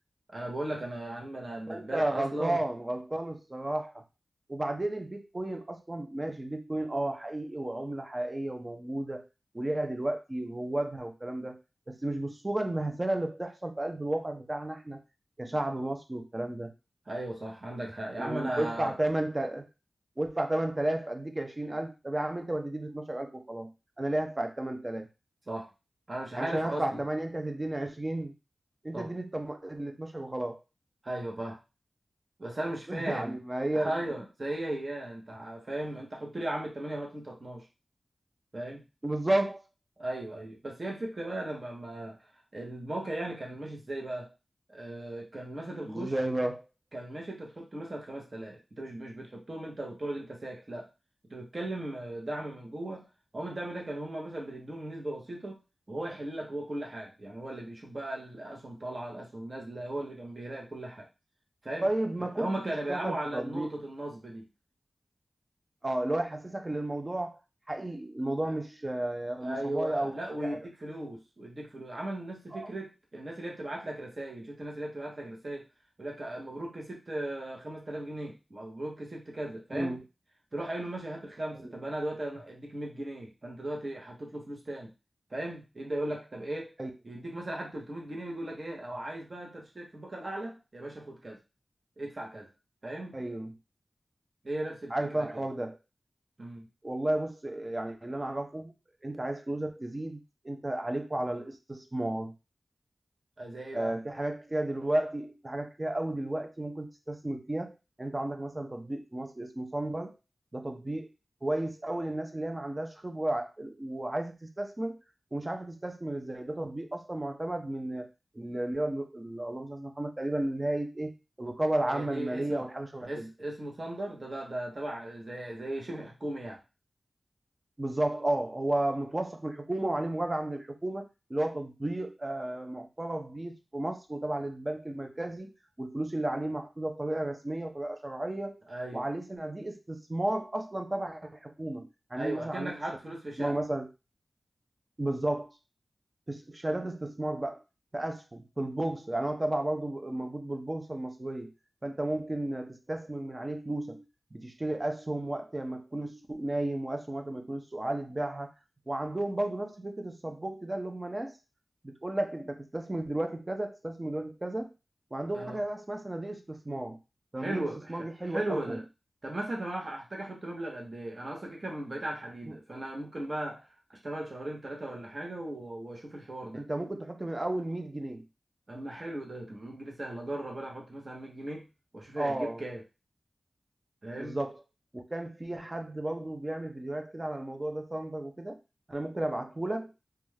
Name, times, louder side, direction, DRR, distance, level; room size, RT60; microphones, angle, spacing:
voice 1, 0.3-2.6 17.1-19.0 25.5-25.7 26.1-27.0 28.9-29.1 31.0-31.6 32.4-33.4 33.7-37.7 38.5-38.8 40.0-42.2 42.5-44.3 44.7-46.1 46.9-50.9 51.3-53.1 53.3-55.6 55.9-61.1 61.6-61.9 62.2-64.5 69.4-75.6 76.0-80.0 80.5-84.9 85.3-86.7 87.0-91.4 92.0-92.5 92.8-93.2 94.4-95.4 96.4-96.6 103.4-103.9 121.8-122.6 123.0-126.6 138.7-139.0 142.1-143.6 165.3-165.6 167.4-168.8 169.2-176.6 178.7-181.7 181.9-182.8 184.0-184.4, right 1 dB, 45° right, -1 dB, 0.9 m, -37 dB
voice 2, 1.7-4.0 4.5-9.3 9.5-11.6 11.9-15.0 15.4-16.7 18.2-19.7 20.2-23.7 24.0-25.1 26.3-28.3 28.8-30.6 32.9-34.2 39.0-39.6 45.8-46.7 61.8-63.8 65.8-67.4 67.7-70.6 72.5-72.7 79.7-80.0 81.6-81.7 86.8-86.9 93.1-93.6 94.9-95.8 96.8-98.7 99.0-102.3 103.7-110.2 110.5-111.1 111.4-115.0 115.3-118.1 118.3-123.3 127.8-135.5 135.8-138.6 138.9-142.7 143.4-143.9 145.0-145.5 146.3-147.6 147.9-151.5 151.8-154.0 154.3-158.5 158.9-161.4 161.8-164.7 165.1-167.0 167.3-168.8 172.5-172.6 176.5-178.3 182.2-182.6 184.1-184.6 184.9-188.6 188.9-189.9, right 1 dB, 25° right, 5 dB, 0.5 m, -33 dB
2.5 x 2.2 x 3.2 m, 0.27 s
wide cardioid pair, 75°, 0 cm